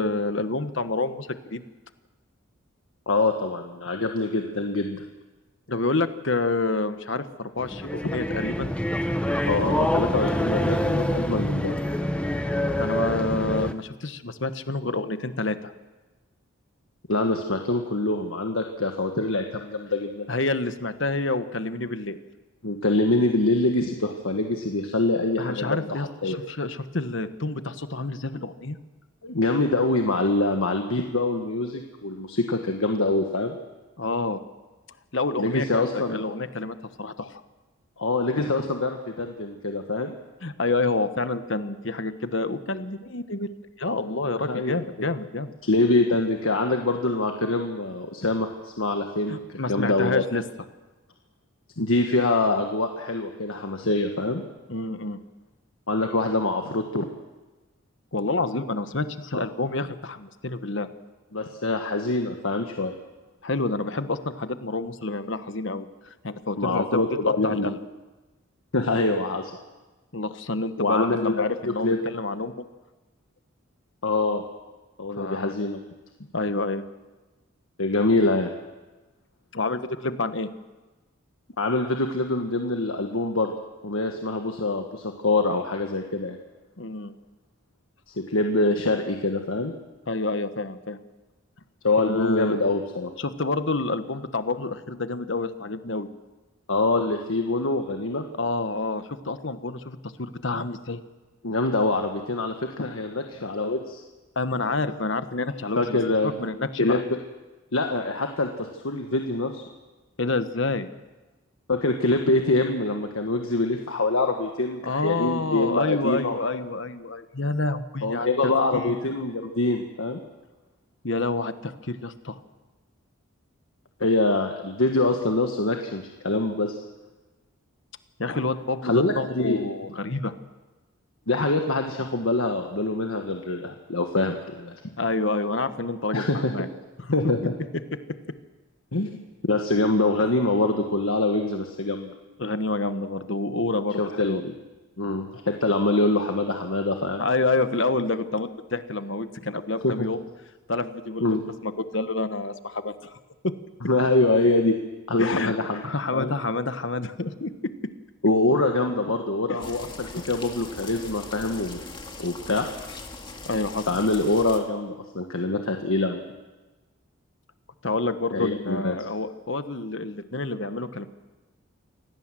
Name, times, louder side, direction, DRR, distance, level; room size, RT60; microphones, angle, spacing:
voice 1, 0.0-1.6 5.7-8.7 12.8-15.7 20.3-22.2 25.4-28.8 34.0-34.4 35.1-37.4 40.4-43.5 43.8-45.5 49.3-50.4 54.7-55.2 58.1-60.9 63.4-67.0 67.3-67.8 70.1-72.6 75.2-75.5 76.3-76.8 79.5-80.5 86.8-87.1 90.1-91.0 92.0-92.6 93.2-96.1 98.3-101.0 104.4-107.0 110.2-110.9 114.8-119.0 121.0-122.4 128.2-130.3 135.0-136.7 142.4-144.4 147.2-150.2 150.7-151.2 151.6-153.2 153.4-153.5 155.2-155.5 155.8-157.5 163.4-163.9 167.8-171.1, left 3 dB, 65° left, 11 dB, 1.2 m, -28 dB
voice 2, 3.1-5.0 9.5-11.8 17.1-20.3 22.6-26.4 29.2-33.6 35.4-36.2 38.0-40.1 44.4-44.8 45.6-50.2 51.8-54.4 55.9-57.1 59.3-59.4 61.3-62.9 66.6-67.7 68.7-69.5 70.8-71.4 71.8-72.0 74.0-74.4 75.0-75.8 77.8-78.5 81.6-83.5 83.8-86.4 88.2-89.7 91.8-93.1 96.7-98.2 101.4-104.0 105.8-106.3 106.8-107.2 107.7-109.6 111.7-116.6 118.0-120.2 124.0-126.8 128.3-128.4 128.8-129.6 131.3-134.7 136.1-136.5 137.1-137.5 138.9-142.1 144.0-144.5 145.0-147.2 149.8-150.1 151.2-151.4 153.9-154.7 155.1-155.8 156.1-156.3 158.2-161.8 162.2-162.6 163.9-166.2 168.3-169.1, left 2 dB, 85° left, 4 dB, 1.6 m, -24 dB
sound 1, 7.6-13.7, left 1 dB, 5° left, 0.8 m, -26 dB
sound 2, 159.6-164.6, left 3 dB, 25° left, 2.0 m, -40 dB
25.5 x 17.5 x 7.6 m, 1.2 s
head